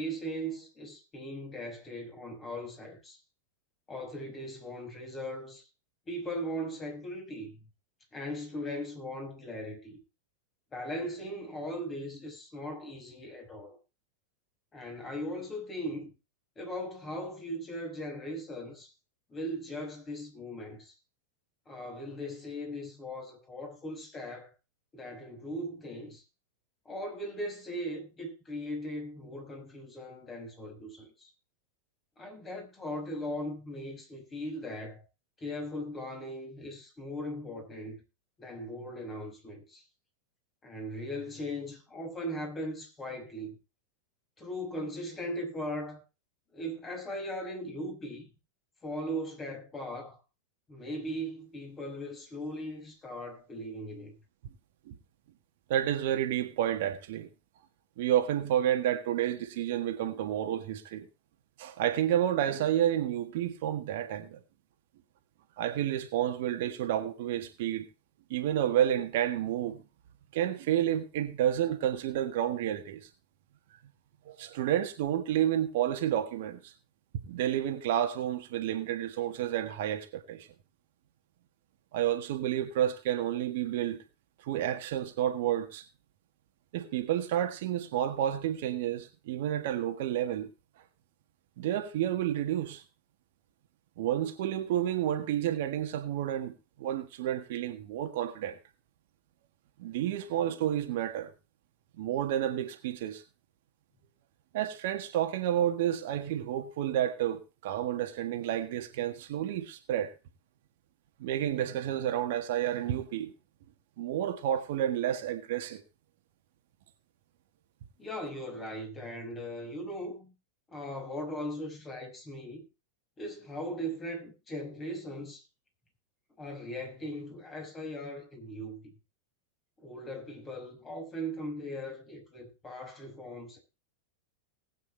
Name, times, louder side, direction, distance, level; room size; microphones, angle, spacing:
voice 1, 0.0-3.2 3.9-5.7 6.1-7.5 8.1-10.0 10.7-13.8 14.7-16.1 16.6-18.9 19.3-20.9 21.7-24.5 24.9-26.2 26.8-31.3 32.2-35.0 35.4-38.0 38.4-39.8 40.6-43.6 44.4-46.0 46.5-48.3 48.8-50.2 50.7-54.1 118.0-120.3 120.7-122.6 123.2-125.4 126.4-128.9 129.8-133.6, equal, 20° left, 6.0 m, -39 dB
voice 2, 55.7-57.3 58.0-61.1 61.6-64.4 65.6-67.9 68.3-69.8 70.3-73.0 74.2-76.7 77.3-80.5 81.9-84.0 84.4-85.8 86.7-90.5 91.6-92.8 94.0-96.5 96.8-98.6 99.8-101.3 102.0-103.2 104.5-110.1 111.2-113.3 114.0-115.8, right 11 dB, 50° right, 1.5 m, -30 dB
19.5 x 8.8 x 3.2 m
figure-of-eight pair, 90°, 0 cm